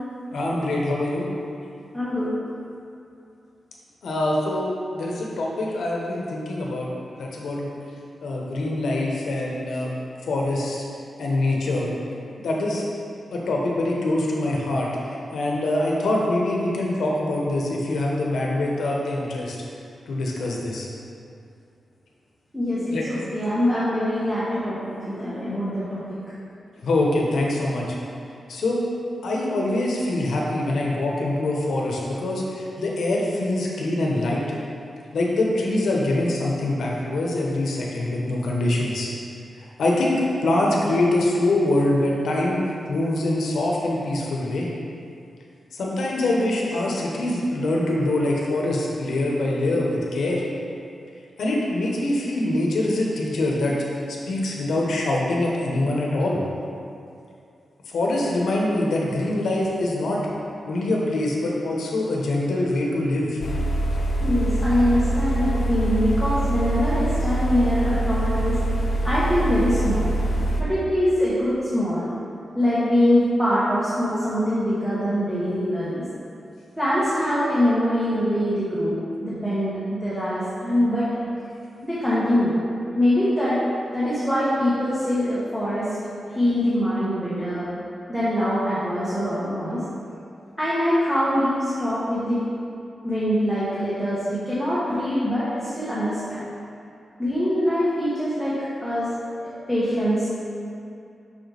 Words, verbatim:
I'm great. How are you? Uh, so there is a topic I have been thinking about. That's about uh, green life and uh, forests and nature. That is a topic very close to my heart. And uh, I thought maybe we can talk about this if you have the bandwidth or the interest to discuss this. Yes, yes, Let- yes. Yeah, I'm, I'm very glad to talk with you that about the topic. Oh, okay, thanks so much. So, I always feel happy when I walk into a forest because the air feels clean and light. Like the trees are giving something back to us every second with no conditions. I think plants create a slow world where time moves in soft and peaceful way. Sometimes I wish our cities learn to grow like forests layer by layer with care. And it makes me feel nature is a teacher that speaks without shouting at anyone at all. Forests remind me that green life is not only a place but also a gentle way to live. Yes, I understand that feeling because whenever I stand near a tortoise, I feel very small. But it feels a good small, like being part of small something bigger than daily worries. Plants have a memory in the way they grow, they bend, they rise, and but they continue. Maybe that that is why people say the forest heal the mind better than loud advice or noise. I like how leaves talk with the wind like letters we cannot read but still understand. Green life teaches like us patience.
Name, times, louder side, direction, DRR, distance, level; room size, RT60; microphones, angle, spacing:
voice 1, 0.3-1.3 4.0-6.9 7.2-7.7 8.2-9.9 10.3-10.8 11.2-11.9 12.4-12.9 13.3-19.6 20.1-20.9 22.9-23.2 26.8-27.9 28.5-28.8 29.2-34.4 35.1-39.1 39.6-42.6 42.9-44.7 45.7-50.4 51.4-56.4 57.9-60.3 60.7-63.4, left 1 dB, 90° left, -3 dB, 1.1 m, -24 dB
voice 2, 1.9-2.3 22.5-24.8 25.0-26.0 64.2-68.6 69.0-70.1 70.6-72.1 72.5-76.0 76.8-81.1 81.8-82.5 82.9-83.6 83.9-85.9 86.3-87.7 88.1-89.8 90.6-92.4 93.0-96.4 97.2-99.1 99.4-100.3, equal, ahead, -11 dB, 1.1 m, -23 dB
sound 1, 63.4-70.6, right 1 dB, 65° left, 0.5 m, -24 dB
6.5 x 5.6 x 3.4 m, 2.5 s
wide cardioid pair, 155°, 0 cm